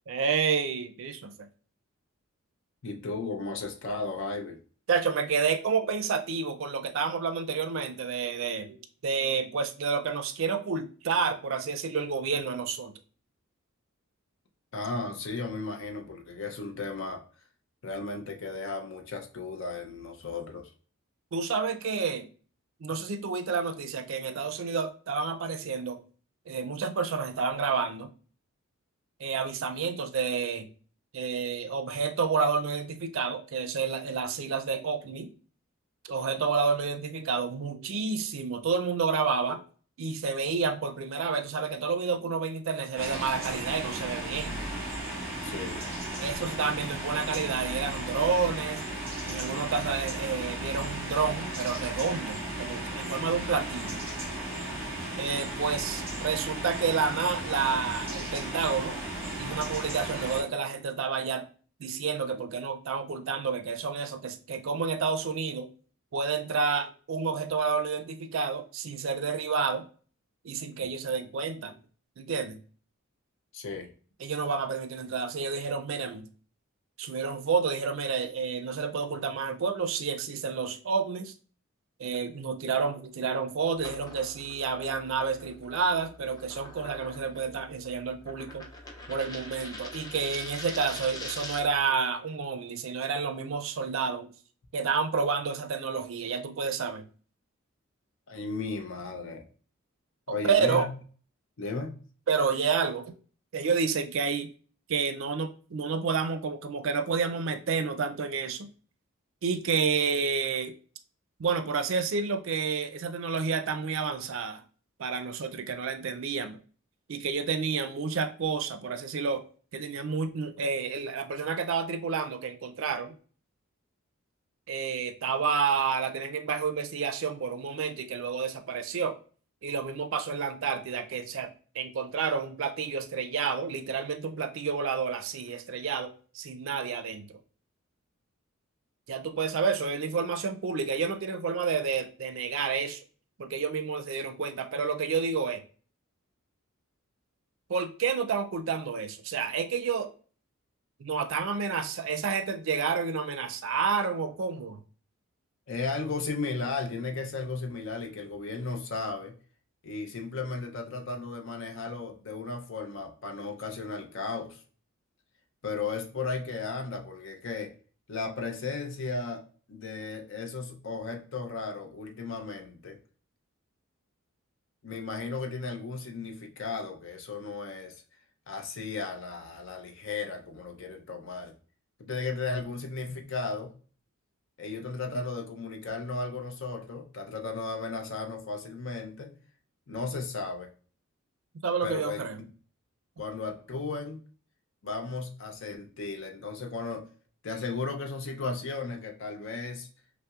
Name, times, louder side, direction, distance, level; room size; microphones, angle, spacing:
voice 1, 0.1-1.5 4.9-12.9 21.3-22.3 22.8-26.0 26.5-28.1 29.2-30.7 31.1-35.3 36.1-39.6 40.0-44.6 46.2-48.8 49.2-54.0 55.2-59.0 59.4-61.5 61.8-65.7 66.1-69.8 70.4-71.7 72.2-72.6 74.2-76.3 77.0-81.3 82.0-88.6 89.1-94.3 94.7-97.0 100.3-100.9 102.3-103.2 103.5-104.5 104.9-108.7 109.4-110.7 111.4-114.6 115.0-116.6 117.1-119.4 119.7-123.1 124.7-129.2 129.6-131.5 131.7-137.3 139.1-143.0 143.4-145.6 147.7-150.1 151.0-154.8 191.6-192.4, right 5 dB, 65° right, 0.4 m, -29 dB
voice 2, 2.8-4.6 14.7-17.2 17.8-20.7 45.4-45.9 73.5-73.9 98.3-99.5 100.3-100.9 101.6-102.0 155.7-159.3 159.8-164.6 165.6-167.7 168.1-169.4 169.7-173.0 174.8-177.9 178.5-181.5 182.0-183.7 184.6-189.3 189.9-190.7 191.8-192.5 193.2-194.2 194.8-197.0 197.4-199.9, left 4 dB, 65° left, 0.6 m, -35 dB
sound 1, 43.0-60.4, right 1 dB, 10° right, 1.3 m, -35 dB
sound 2, 83.8-91.8, left 2 dB, 20° left, 0.4 m, -43 dB
5.5 x 2.0 x 2.3 m
head